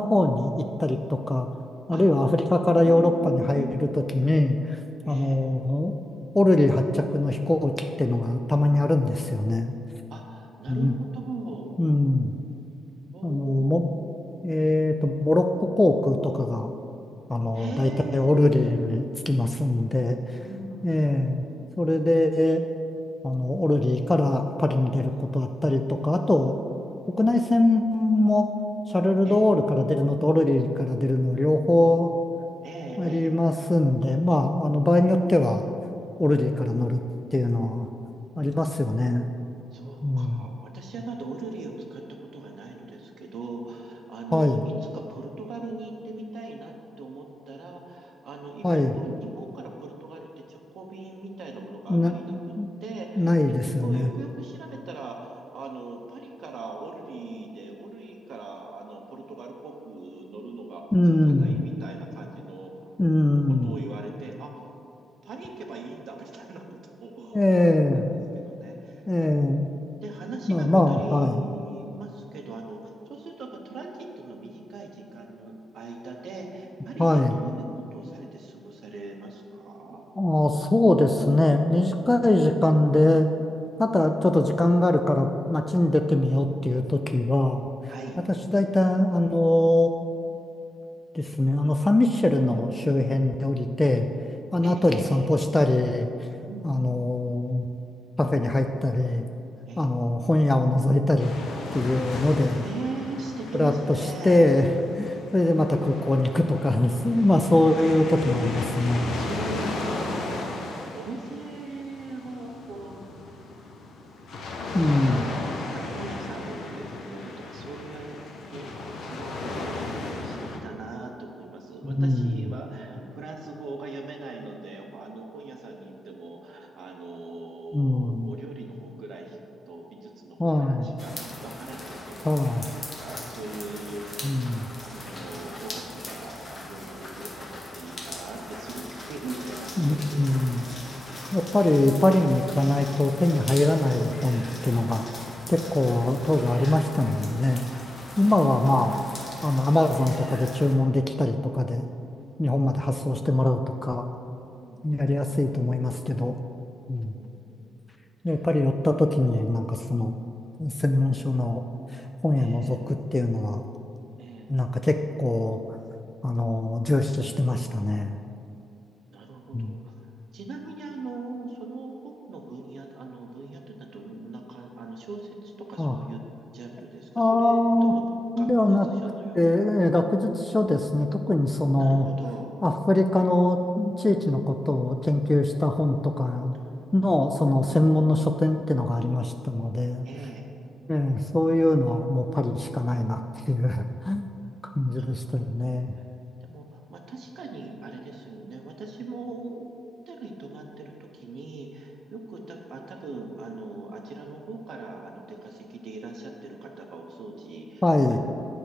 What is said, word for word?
方に行ったりとか、あるいはアフリカからヨーロッパに入るときに、あの、オルリー発着の飛行機っていうのがたまにあるんですよね。あ、なるほうん。ど。うん。あの、も、えーと、モロッコ航空とかが、あへの、大体オルリーに着きますんで、ええそれで、あの、オルリーからパリに出ることあったりとか、あと、国内線もシャルル・ド・ゴールから出るのとオルリーから出るの両方ありますんで、まあ、あの、場合によっては、オルリーから乗るっていうのはありますよね。そうか。うん。私はまだオルリーを使ったことがないのですけど、あの、いはい。つかポルトガルに行ってみたいなって思ったら、あの、今、はい。日本からポルトガルって直行便みたいなものがあまな、りなくって、ないですよそう、よくよね。く調べたら、あの、パリからオルリーで、オルリーからあのポルトガル航空乗るのがういいんじゃないみん。たいな感じのうことを言ん。われて、あ、パリ行けばいいんだみたいなことを思ったんですけどえね。えええで、話まあまあ、が戻はりますけど、あの、そうすると、あのトランジットの短い時間の間で、パい。リでどういうはい。ことをされて過ごされますか？ああ、そうですね。短い時間で、またちょっと時間があるから街に出てみようっていう時は、はい。私大体、あのですね、あの、サンミッシェルの周辺で降りて、あの後に散歩したり、あのカフェに入ったり、あの本屋を覗いたりっていうので、えー、素敵ですプラッとしね。て、それでまた空港に行くとか、まあそういう時もありますね。それ、お店は、こう、うん。本屋さんで本を読むとか、そういうのをされてるのは素敵だなと思います。う私はん。フランス語が読めないので、あの本屋さんに行っても、あのうおん。料理の本ぐらいと美術の本ぐらいしはかわからないのい。で、はあ、そういうい。うん。あの本とか読むのっていいなってすごく見てまうす。ん。やっぱりパリに行かないと手に入らない本っていうのが結構当時ありましたもんね。今はまあ、あの、アマゾンとかで注文できたりとかで日本まで発送してもらうとかやりやすいと思いますけど、うん、でパリ寄った時になんかその専門書の本屋覗くっていうのはなんか結構あの重視してましたね。なるほど。うん。ちなみに、あの、その本の分野、あの、分野というのはどんなか、あの、小説とかそういうあジャンルですあか？それともあ、ではな学術書のくて、ような。えー学術書ですね。特にそなるほの、アど。フリカの地域のことを研究した本とかの、その専門の書店っていうのがありましたので、ええ。えーそういうのはもうパリしかないなっていう感じでしたよね。でも、まあ、確かにあれですよね。私もホテルに泊まってる時に、よくた、あ、多分あの、あちらの方からあの出稼ぎでいらっしゃってる方がお掃除はい。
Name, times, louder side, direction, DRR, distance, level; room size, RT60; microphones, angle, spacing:
voice 1, 0.0-1.5 1.9-4.8 5.1-6.0 6.3-9.7 10.7-10.9 11.8-12.3 13.2-14.0 14.4-16.7 17.3-20.4 20.8-21.4 21.8-22.6 23.2-26.6 27.2-28.5 28.9-32.1 33.0-35.7 36.2-37.0 37.3-37.9 38.4-39.3 40.0-40.5 44.3-44.6 48.6-48.9 51.9-52.7 53.2-54.1 60.9-61.6 63.0-63.7 67.3-68.1 69.1-69.7 70.5-71.5 77.0-77.3 80.2-83.3 83.8-87.6 88.3-89.9 91.1-94.1 94.5-96.1 96.6-97.7 98.2-99.3 99.8-101.3 101.7-102.6 103.5-103.7 104.2-104.7 105.0-109.0 114.7-115.2 121.8-122.4 127.7-128.3 130.4-130.9 132.2-132.7 134.2-134.7 139.8-140.6 141.3-145.1 145.5-147.6 148.2-149.0 149.4-151.9 152.4-154.1 154.8-156.4 156.9-157.1 158.2-160.2 160.6-161.6 161.9-163.6 164.5-165.6 166.2-168.1 169.5-169.8 175.8-176.0 177.2-177.9 178.4-178.9 179.4-182.1 182.6-186.6 186.9-190.0 190.9-193.2 193.5-194.3 194.8-195.9 207.8-208.2, left 1 dB, 15° left, 6 dB, 0.3 m, -22 dB
voice 2, 2.8-4.2 5.0-5.4 10.1-11.8 13.1-13.9 14.3-14.6 17.5-19.0 20.4-21.7 25.0-25.6 29.2-29.5 32.6-33.4 39.7-52.5 52.8-62.9 63.5-64.7 65.2-67.5 68.4-69.3 70.0-80.0 81.7-82.4 83.9-84.5 87.9-88.3 94.6-95.3 96.4-97.2 99.7-99.9 102.6-104.5 105.2-105.9 107.5-108.2 108.9-110.4 110.9-113.0 114.3-114.4 114.8-118.2 118.5-129.4 129.7-134.4 134.8-140.4 141.3-141.4 148.1-148.6 152.1-152.8 154.6-155.8 157.0-157.7 158.3-158.4 162.4-162.8 164.2-164.6 169.1-176.2 176.5-178.1 178.4-178.5 178.8-179.7 181.8-182.5 184.1-184.4 187.9-188.3 190.0-190.5 194.9-196.0 196.4-199.7 200.1-208.2, right 3 dB, 60° right, 2 dB, 0.8 m, -40 dB
sound 1, 101.2-120.6, left 2 dB, 80° left, 0.8 m, -35 dB
sound 2, 131.0-150.7, left 2 dB, 30° left, 1.0 m, -40 dB
8.0 x 3.3 x 6.1 m, 2.7 s
cardioid pair, 120°, 0 cm